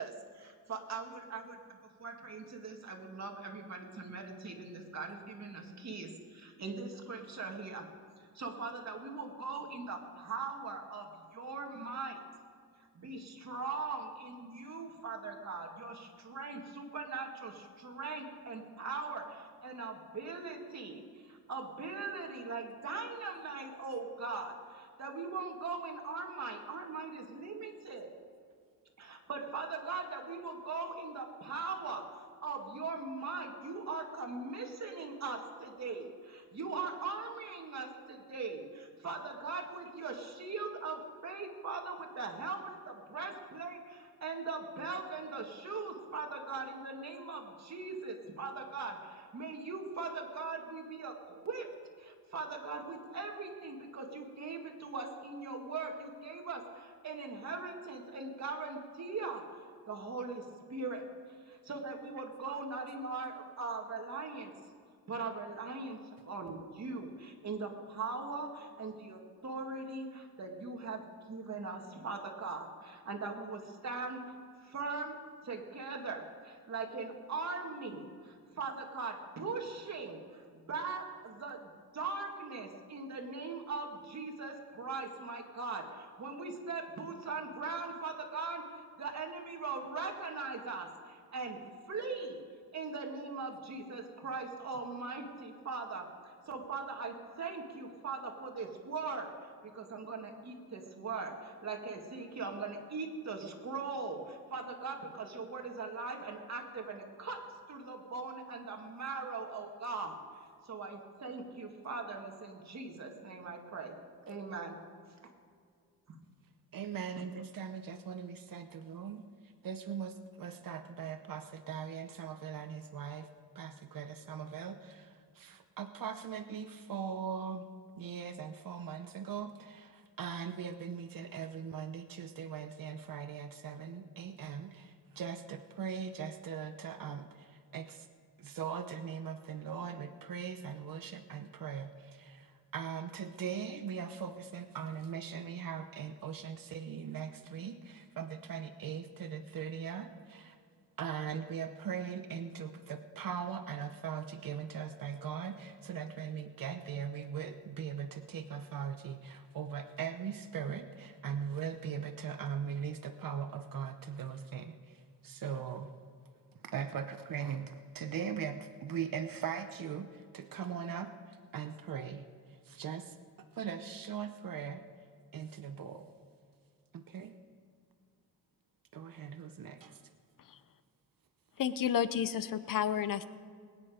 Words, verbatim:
Yes. For I would, I would, before I pray into this, I would love everybody to meditate in this. God is giving us keys in this scripture here. So, Father, that we will go in the power of your might. Be strong in you, Father God. Your strength, supernatural strength and power and ability. Ability like dynamite, oh God. That we won't go in our might. Our might is limited. But Father God, that we will go in the power of your might. You are commissioning us today. You are arming us today. Father God, with your shield of faith, Father, with the helmet, the breastplate, and the belt and the shoes, Father God, in the name of Jesus, Father God. May you, Father God, we be equipped, Father God, with everything because you gave it to us in your word. You gave us an inheritance and guarantee the Holy Spirit so that we would go not in our uh, reliance, but our reliance on you in the power and the authority that you have given us, Father God, and that we will stand firm together like an army, Father God, pushing back the darkness in the name of Jesus Christ, my God. When we step boots on ground, Father God, the enemy will recognize us and flee in the name of Jesus Christ Almighty, Father. So, Father, I thank you, Father, for this word because I'm going to eat this word. Like Ezekiel, I'm going to eat the scroll, Father God, because your word is alive and active and it cuts through the bone and the marrow, oh God. So I thank you, Father, and it's in Jesus' name I pray. Amen. Amen. And this time I just want to reset the room. This room was, was started by Apostle Darian Somerville and his wife, Pastor Greta Somerville, f- approximately four years and four months ago. And we have been meeting every Monday, Tuesday, Wednesday, and Friday at seven a.m. just to pray, just to, to um, exalt the name of the Lord with praise and worship and prayer. Um, today, we are focusing on a mission we have in Ocean City next week from the twenty-eighth to the thirtieth. And we are praying into the power and authority given to us by God so that when we get there, we will be able to take authority over every spirit and we'll be able to um, release the power of God to those things. So that's what we're praying into. Today, we, have, we invite you to come on up and pray. Just put a short prayer into the bowl. Okay? Go ahead. Who's next? Thank you, Lord Jesus, for power and authority.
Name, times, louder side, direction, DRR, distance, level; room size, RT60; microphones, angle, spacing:
voice 1, 0.0-7.9 8.3-12.2 12.8-28.1 29.0-51.6 52.0-59.4 59.9-61.0 61.5-64.5 65.1-66.0 66.3-74.4 74.6-75.2 75.4-91.6 91.9-92.4 92.7-99.3 99.6-107.4 107.7-110.2 110.6-114.0 114.2-114.8, right 4 dB, 45° right, 2 dB, 2.0 m, -40 dB
voice 2, 116.7-119.3 119.6-123.3 123.5-127.7 128.0-138.1 138.4-150.6 151.0-165.9 166.6-172.3 172.7-173.1 173.5-174.8 175.3-176.1 176.9-177.3 178.9-180.0, right 7 dB, 65° right, 9 dB, 0.8 m, -40 dB
voice 3, 181.6-183.3, left 9 dB, 65° left, 14 dB, 0.6 m, -31 dB
21.0 x 9.9 x 5.0 m, 2.1 s
wide cardioid pair, 130°, 36 cm